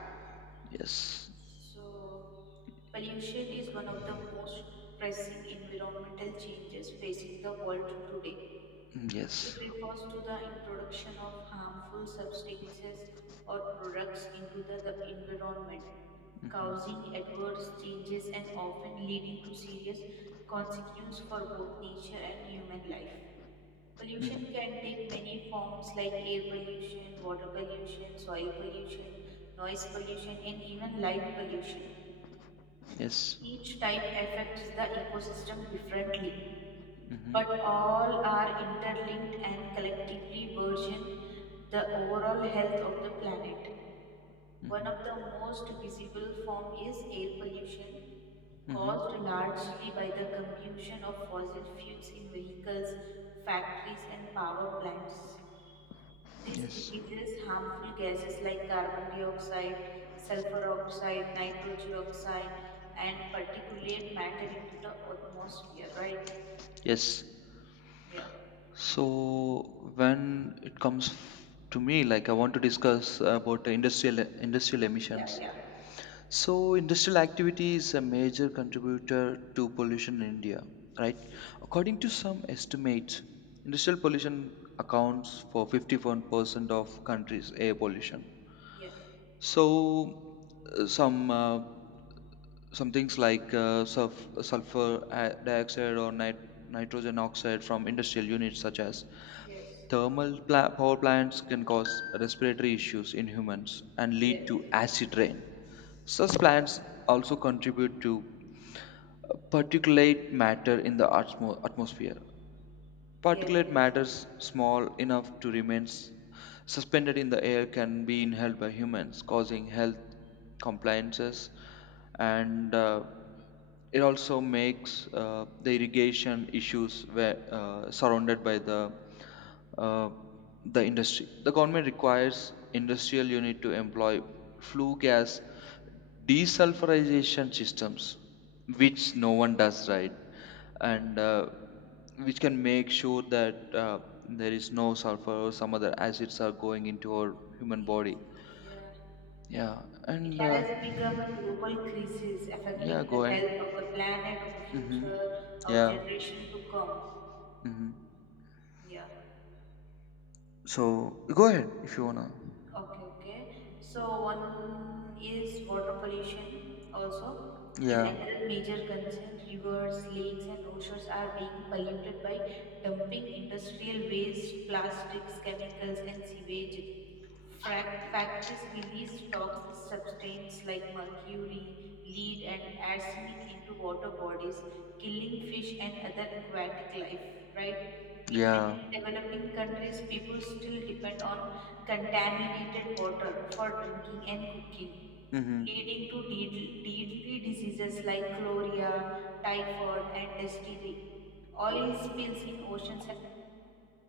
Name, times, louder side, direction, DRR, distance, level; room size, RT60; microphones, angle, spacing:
voice 1, 0.8-1.3 8.9-9.6 13.3-13.4 16.4-16.7 24.2-24.5 32.8-33.4 37.1-37.4 44.6-44.9 48.7-49.0 56.3-56.9 64.4-64.5 66.6-67.2 68.1-68.3 68.7-70.5 70.8-71.4 71.7-75.4 75.9-80.6 81.0-83.2 83.6-84.5 84.9-88.2 88.6-89.0 89.4-90.1 90.7-91.6 92.7-96.3 96.7-105.4 105.8-106.8 107.1-108.2 108.6-112.1 113.2-116.1 116.3-120.0 120.6-121.9 122.2-123.1 123.9-128.9 129.2-130.1 130.6-134.2 134.6-135.8 136.2-138.2 138.7-141.5 142.2-144.0 144.3-147.3 147.6-148.8 149.5-150.6 152.8-153.4 154.7-155.1 155.7-156.0 157.6-158.0 160.6-162.4 167.8-168.2 177.6-177.7 188.3-188.8 195.3-195.7, left 17 dB, 75° left, 16 dB, 0.6 m, -30 dB
voice 2, 1.8-2.2 2.9-4.6 5.0-5.1 5.8-5.9 6.2-6.3 6.7-7.1 7.4-7.8 8.2-8.3 9.4-12.0 12.8-12.9 13.5-14.0 14.7-14.8 15.3-15.5 16.5-17.0 17.3-17.5 17.8-19.2 19.7-19.9 20.5-20.6 21.0-23.0 24.0-25.7 25.9-28.8 29.6-31.7 33.4-33.6 33.8-34.2 34.8-35.6 35.9-36.3 37.3-41.1 41.7-42.9 43.2-43.5 44.7-45.5 46.1-47.6 48.7-52.0 52.4-52.8 53.5-53.6 53.8-54.0 54.4-55.0 56.5-56.6 56.9-58.1 58.4-58.8 59.1-59.7 60.3-60.8 61.0-62.5 63.0-63.4 63.7-64.3 64.8-65.5 65.8-66.1 68.1-68.2 75.1-75.5 88.8-88.9 99.5-99.6 104.2-104.4 113.3-113.7 148.6-148.7 150.4-150.6 151.0-152.6 152.9-153.7 153.9-154.3 154.7-155.3 155.6-156.4 156.7-156.9 158.9-159.0 162.7-162.8 163.2-163.4 163.9-166.6 166.9-167.3 167.9-170.3 170.6-172.0 172.2-172.4 172.8-174.3 174.7-174.9 175.4-175.5 175.8-175.9 176.5-176.6 177.6-177.8 178.1-179.1 179.3-179.5 180.2-180.4 180.6-181.6 182.1-183.3 183.7-183.9 184.2-184.5 185.0-186.7 186.9-187.1 187.6-187.7 188.3-188.6 188.9-191.4 191.9-192.6 193.0-194.4 194.8-194.9 195.6-199.0 199.4-200.9 201.6-203.1, right 2 dB, 70° right, 1 dB, 6.0 m, -37 dB
25.0 x 23.0 x 6.8 m, 2.7 s
supercardioid pair, 90°, 34 cm